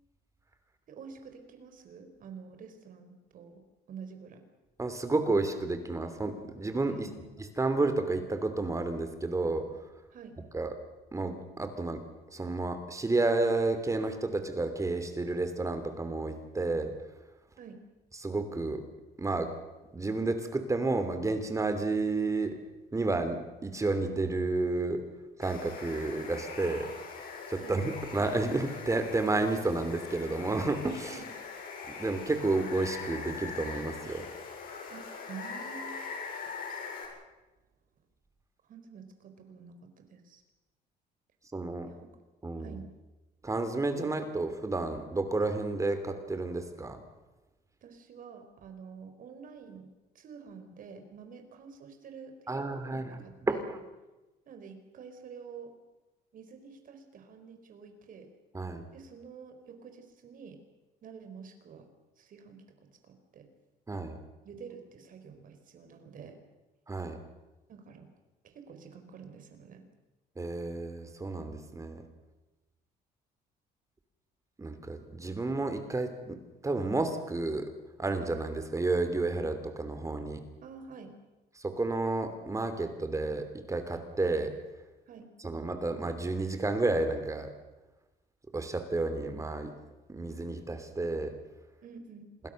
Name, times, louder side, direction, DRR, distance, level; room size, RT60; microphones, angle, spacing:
voice 1, 0.9-3.6 3.9-4.5 6.9-7.4 10.1-10.4 17.6-17.8 27.6-27.8 31.1-31.3 34.9-36.0 38.7-40.4 41.8-42.1 42.6-42.9 47.8-49.9 50.1-53.6 54.5-55.7 56.3-58.3 58.9-60.6 61.0-61.9 62.2-63.5 64.4-66.4 67.7-68.1 68.4-69.9 80.6-81.1 85.1-85.3 91.8-92.3, right 6 dB, 55° right, 6 dB, 4.7 m, -48 dB
voice 2, 4.8-7.1 7.6-9.7 10.5-10.7 11.1-16.9 18.2-18.8 19.2-19.5 19.9-22.6 22.9-25.1 25.4-26.9 27.5-31.2 31.9-34.3 41.5-41.9 42.4-42.8 43.4-47.0 52.5-53.8 58.5-58.8 63.9-64.2 66.9-67.2 70.4-72.0 74.6-77.7 78.0-80.4 81.6-84.5 85.4-87.5 88.5-89.7 90.1-91.3, right 2 dB, 20° right, 8 dB, 3.1 m, -31 dB
Water, 25.4-37.1, left 5 dB, 60° left, 7.4 m, -42 dB
27.5 x 21.0 x 6.6 m, 1.1 s
cardioid pair, 110°, 17 cm